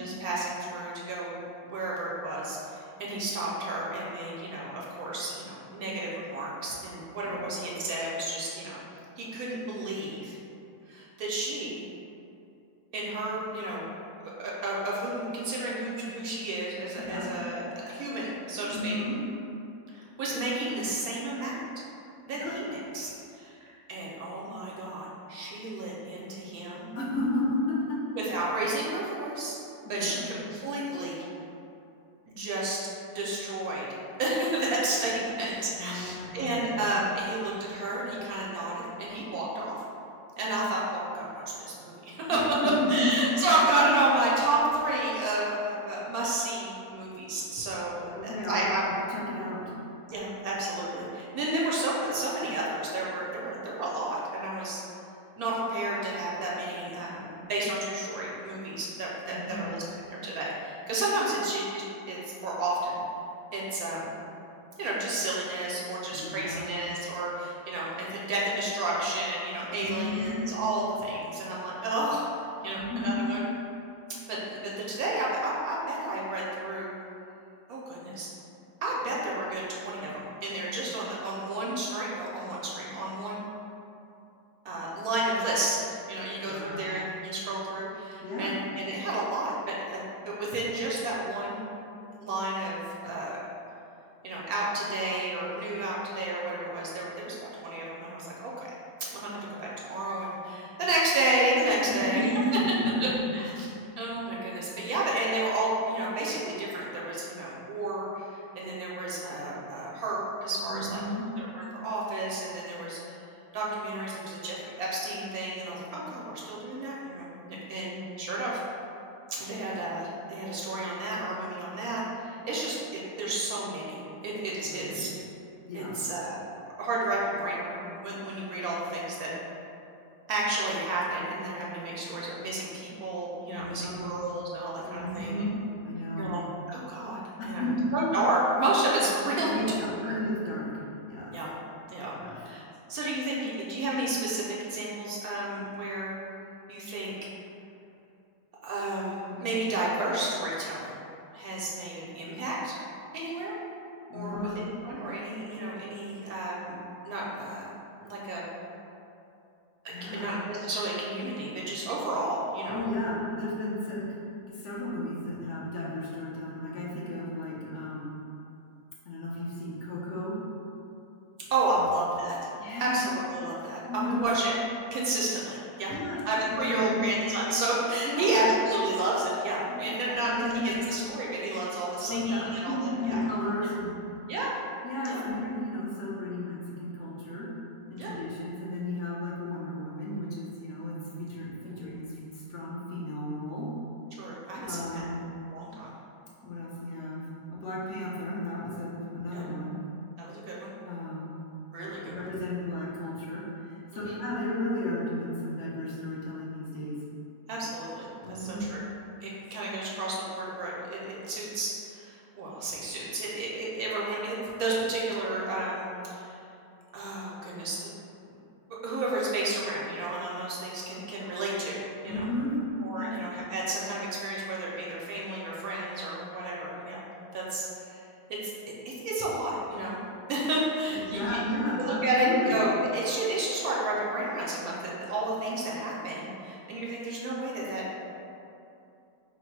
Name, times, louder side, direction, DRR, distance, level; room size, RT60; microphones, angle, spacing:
voice 1, 0.0-1.3 1.6-8.8 9.2-10.4 10.9-11.9 12.9-13.8 14.4-19.0 19.9-21.6 22.3-26.9 28.2-29.6 29.9-31.3 32.3-32.8 33.1-33.9 34.2-39.8 40.4-48.8 50.1-54.8 55.4-63.0 63.5-64.2 64.8-73.4 74.2-76.9 77.7-78.3 78.8-83.4 84.6-91.6 92.2-93.4 94.2-97.4 97.6-98.7 99.1-102.3 103.0-103.7 104.0-111.0 111.4-113.2 113.5-118.6 119.3-125.1 125.7-126.4 126.8-129.3 130.3-135.4 136.2-137.6 137.9-139.7 140.0-140.1 141.3-141.5 141.9-142.6 142.9-146.1 146.7-147.1 148.6-151.0 151.3-152.8 153.1-153.5 154.1-156.8 157.0-157.7 158.0-158.4 159.8-162.8 171.5-172.5 172.8-174.5 174.9-175.9 176.2-183.2 184.3-184.5 185.0-185.2 188.0-188.1 191.7-191.9 194.2-195.0 195.5-195.9 199.3-199.4 200.2-200.7 201.7-202.2 203.9-204.2 207.5-208.8 209.2-216.4 216.9-217.9 218.3-218.4 218.8-222.3 222.8-227.0 227.3-228.5 228.8-230.0 230.3-231.4 231.8-237.8, right 2 dB, 70° right, -4 dB, 1.1 m, -31 dB
voice 2, 17.0-17.3 18.7-19.1 22.4-22.6 26.9-28.0 29.8-30.2 35.7-36.6 42.3-43.1 43.3-43.5 43.8-43.9 48.1-48.7 49.1-49.6 59.3-59.7 66.1-66.6 69.6-70.4 72.6-73.2 86.4-86.8 88.2-88.5 101.8-103.8 110.6-111.2 124.6-125.1 125.6-125.9 133.5-134.1 134.8-135.5 135.8-136.3 137.4-137.9 139.4-140.7 141.1-141.3 142.2-142.3 154.1-154.6 159.9-160.3 162.6-164.1 164.5-168.0 169.1-170.4 171.8-171.9 172.6-173.0 173.9-174.2 175.9-176.2 176.5-177.1 178.0-178.5 179.7-179.8 180.0-180.9 182.1-183.9 184.8-187.5 187.9-192.0 192.3-193.7 194.6-195.2 196.4-197.2 197.5-199.7 200.8-201.3 202.0-206.9 208.2-208.7 222.0-222.5 222.9-223.1 230.9-232.6, left 1 dB, 55° left, -5 dB, 1.0 m, -33 dB
4.0 x 2.1 x 4.5 m, 2.7 s
omnidirectional pair, 1.7 m